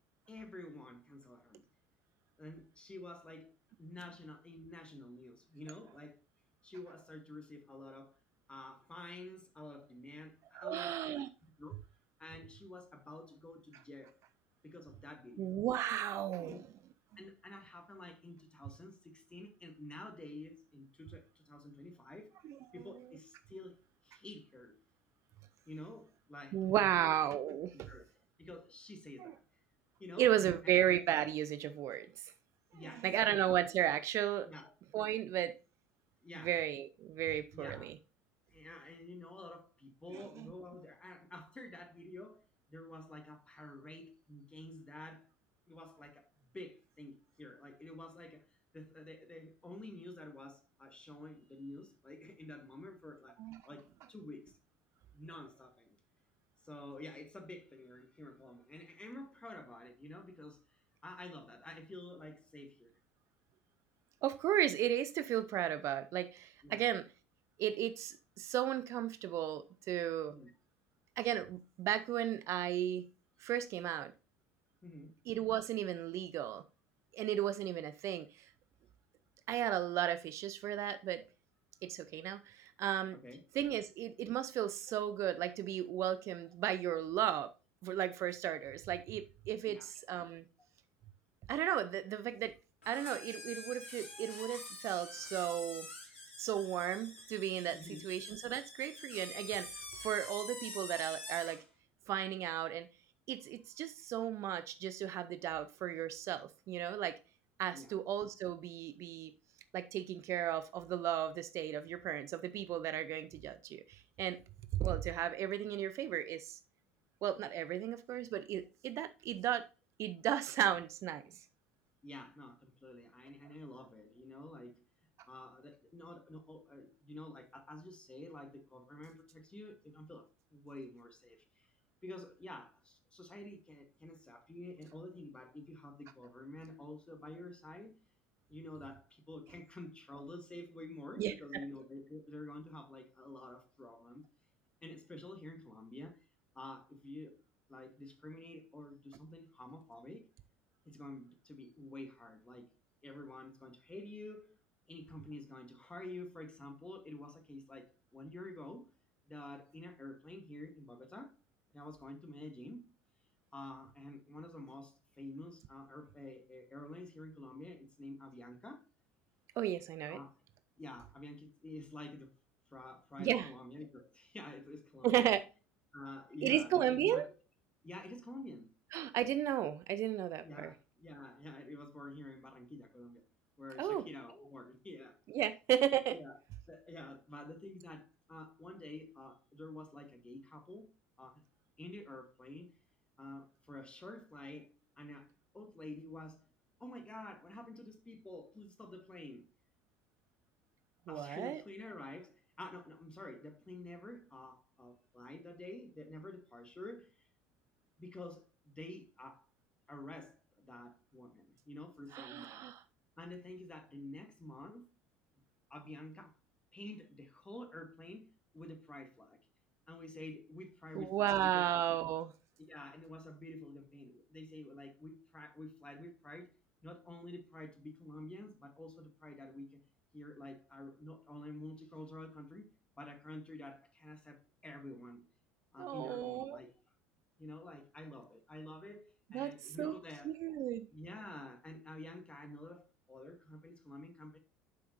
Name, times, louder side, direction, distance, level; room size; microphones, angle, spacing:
voice 1, 0.3-1.6 2.4-3.5 3.8-6.2 6.6-8.2 8.5-11.7 12.2-14.2 14.6-15.6 16.5-16.6 17.2-22.3 22.7-24.8 25.7-26.6 27.0-27.1 27.7-28.1 28.4-29.4 30.0-30.8 32.7-33.6 34.4-34.7 36.2-36.6 37.5-37.9 38.5-42.4 42.7-45.3 45.7-48.4 48.7-53.4 53.6-54.6 55.1-56.0 56.6-62.9 66.6-66.9 70.3-70.5 74.8-75.2 83.1-83.4 89.7-89.9 97.7-98.1 107.7-107.9 122.0-124.8 125.3-131.7 132.0-138.0 138.5-144.2 144.8-146.2 146.5-147.4 147.7-150.2 150.9-152.7 153.0-154.6 154.9-158.9 159.3-161.3 161.7-162.9 163.5-168.8 170.1-170.4 170.8-172.3 172.7-175.4 175.9-177.3 177.8-178.7 180.4-183.2 183.6-185.2 186.1-186.4 186.7-190.9 191.2-191.4 191.8-192.7 193.2-196.5 196.8-199.5 201.1-207.2 208.0-209.5 209.9-212.7 213.2-214.9 215.7-216.4 216.7-218.3 218.5-219.4 219.9-221.8 222.7-226.5 226.8-229.8 230.1-232.7 233.0-235.3 235.7-236.8 237.4-240.4 240.9-244.4, left 1 dB, 15° left, 2.2 m, -50 dB
voice 2, 10.5-11.3 15.4-16.6 22.4-22.5 26.5-27.9 29.2-29.3 30.2-32.3 33.0-34.5 34.9-35.5 36.4-38.0 53.4-53.6 64.2-67.1 67.6-70.3 71.2-73.1 73.4-74.1 75.3-76.6 77.1-78.5 79.5-81.2 81.8-83.2 83.5-87.5 87.8-90.4 91.5-92.5 92.9-95.9 96.4-97.8 98.0-101.6 102.1-102.9 103.3-107.2 107.6-109.3 109.7-114.4 114.7-116.6 117.2-119.6 120.0-121.2 141.2-141.3 169.6-170.2 173.2-173.5 175.0-175.4 176.4-177.2 178.9-180.7 183.8-184.0 185.3-186.2 201.1-201.6 212.1-212.8 220.9-222.3 235.8-236.6 239.3-239.9 240.2-240.9, right 11 dB, 50° right, 0.5 m, -35 dB
sound 1, 92.8-101.6, left 2 dB, 90° left, 1.7 m, -48 dB
11.0 x 5.6 x 2.6 m
hypercardioid pair, 70°, 6 cm